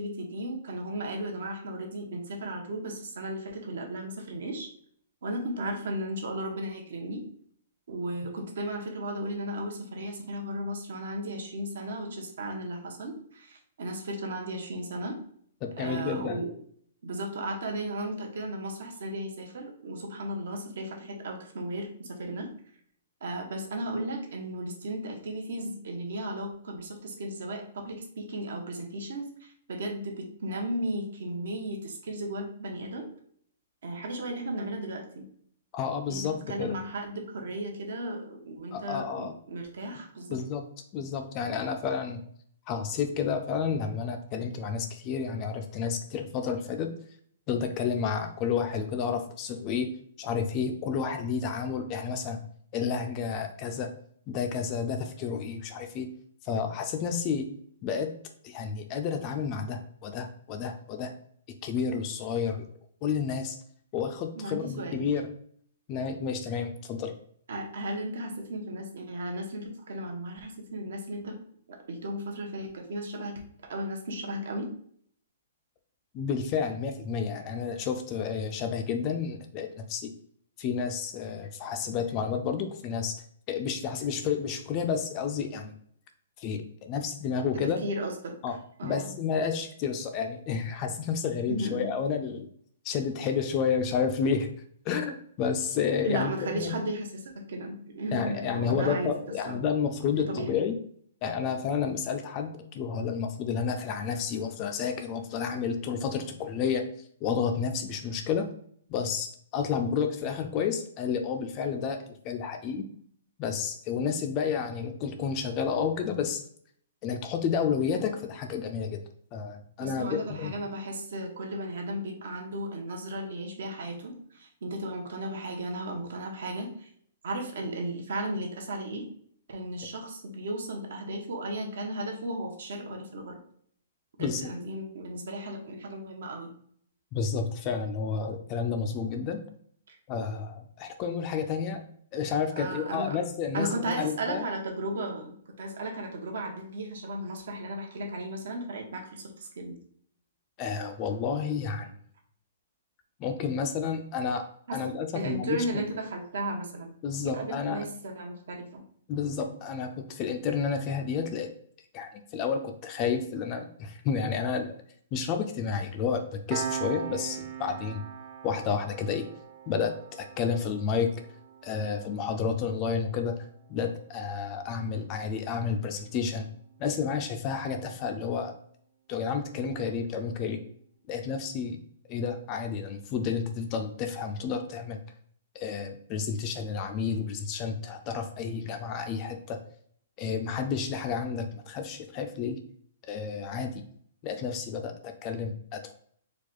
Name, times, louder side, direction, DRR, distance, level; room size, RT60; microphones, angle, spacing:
voice 1, 0.0-4.7 5.2-7.2 7.9-15.2 15.8-16.5 17.0-22.5 23.2-33.1 33.8-35.2 36.1-40.4 64.4-65.1 67.5-71.4 71.7-73.4 73.7-74.7 87.6-89.1 91.5-91.9 96.0-99.1 99.4-99.6 100.3-100.6 119.8-126.9 127.2-129.1 129.5-133.4 134.2-136.5 139.9-140.0 142.6-143.2 143.5-149.7 154.7-154.8 155.1-156.9 157.2-158.8, right 1 dB, 70° right, 2 dB, 1.3 m, -35 dB
voice 2, 15.6-16.4 35.7-36.8 38.7-39.3 40.3-40.6 40.9-42.2 42.7-46.9 47.5-49.9 50.2-52.4 52.7-53.9 54.3-56.1 56.4-57.5 57.8-58.1 58.4-61.1 61.6-62.7 63.0-63.6 63.9-65.3 65.9-67.1 76.1-80.1 80.6-83.2 83.5-85.8 86.4-87.8 88.4-88.6 88.8-92.5 92.8-94.5 94.9-96.7 98.1-100.8 101.2-106.9 107.2-108.5 108.9-112.9 113.4-116.4 117.0-119.0 119.3-120.5 134.2-134.4 137.1-139.4 140.1-141.8 142.1-144.5 150.6-151.9 153.2-154.5 154.7-155.9 157.0-157.8 159.1-161.5 161.9-164.7 165.1-168.0 168.4-169.3 169.7-171.1 171.6-173.4 173.7-176.5 176.8-178.5 179.1-180.6 181.1-181.8 182.1-185.0 185.5-189.6 190.2-192.6 193.1-193.8 194.2-195.9, left 6 dB, 20° left, 6 dB, 0.4 m, -30 dB
Piano, 166.5-177.6, right 8 dB, 35° right, 0.8 m, -42 dB
4.7 x 2.3 x 4.2 m, 0.62 s
hypercardioid pair, 175°, 0 cm